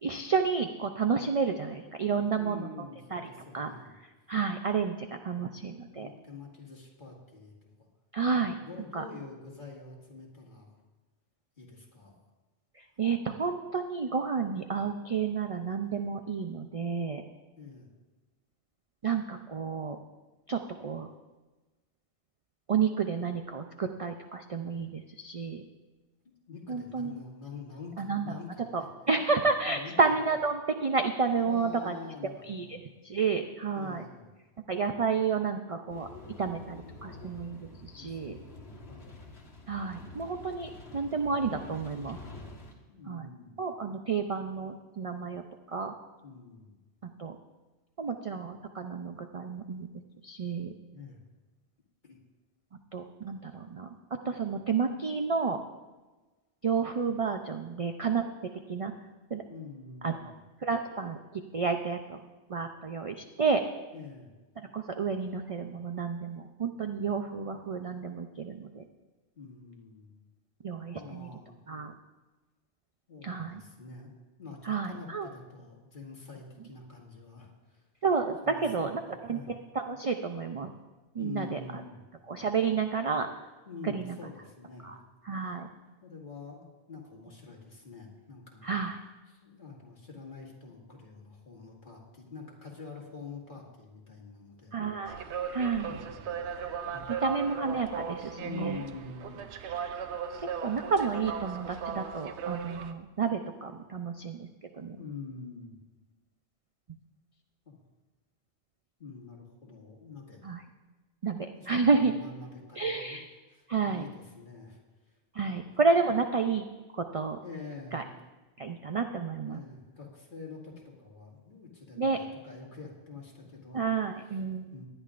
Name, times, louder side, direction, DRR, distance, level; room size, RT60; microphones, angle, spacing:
voice 1, 0.0-3.2 3.5-3.7 4.3-6.1 8.1-8.6 8.9-9.0 13.0-17.2 19.0-20.0 20.5-21.1 22.7-25.6 26.7-27.1 28.0-28.3 28.7-32.0 32.5-34.0 34.7-36.1 36.4-38.4 39.7-42.2 43.1-43.3 43.6-45.4 45.7-45.9 47.2-47.4 48.0-49.9 50.2-50.7 52.9-53.9 54.2-55.6 56.6-58.2 58.7-58.9 59.3-59.4 60.0-60.2 60.6-62.2 62.5-63.6 64.6-68.8 70.6-71.3 71.7-71.9 73.2-73.6 74.7-75.3 78.0-80.7 81.1-81.6 82.3-83.3 83.8-84.2 84.8-85.0 85.3-85.7 88.6-89.0 94.7-95.2 95.5-95.9 97.2-98.8 100.6-104.5 104.7-105.0 110.4-110.6 111.2-112.1 112.8-113.3 113.7-114.1 115.3-116.6 116.9-117.4 117.9-118.0 118.6-119.6 122.0-122.2 123.7-124.7, right 5 dB, 45° right, 5 dB, 0.4 m, -30 dB
voice 2, 2.0-3.9 6.0-7.9 8.2-10.8 11.6-12.2 17.6-17.9 26.5-29.2 29.6-30.0 31.3-32.7 33.7-34.3 37.9-39.2 42.9-43.6 46.2-46.8 50.9-51.2 52.0-52.2 59.5-60.4 63.9-64.3 69.4-70.1 70.9-71.6 73.1-74.1 74.4-77.9 78.4-78.6 79.0-79.6 81.2-82.0 83.6-85.0 85.3-85.6 86.0-88.7 89.3-94.7 95.9-96.4 96.9-97.6 98.3-99.5 104.9-105.8 107.7-107.8 109.0-110.4 111.5-113.2 113.5-114.8 115.1-115.2 115.4-115.8 117.4-118.1 119.5-123.8 124.2-124.4 124.7-124.9, left 4 dB, 45° left, -2 dB, 2.2 m, -46 dB
sound 1, 35.9-42.7, left 2 dB, 65° left, 1.8 m, -47 dB
sound 2, 95.1-102.9, right 7 dB, 80° right, 1.0 m, -37 dB
18.5 x 11.0 x 2.5 m, 1.2 s
omnidirectional pair, 1.2 m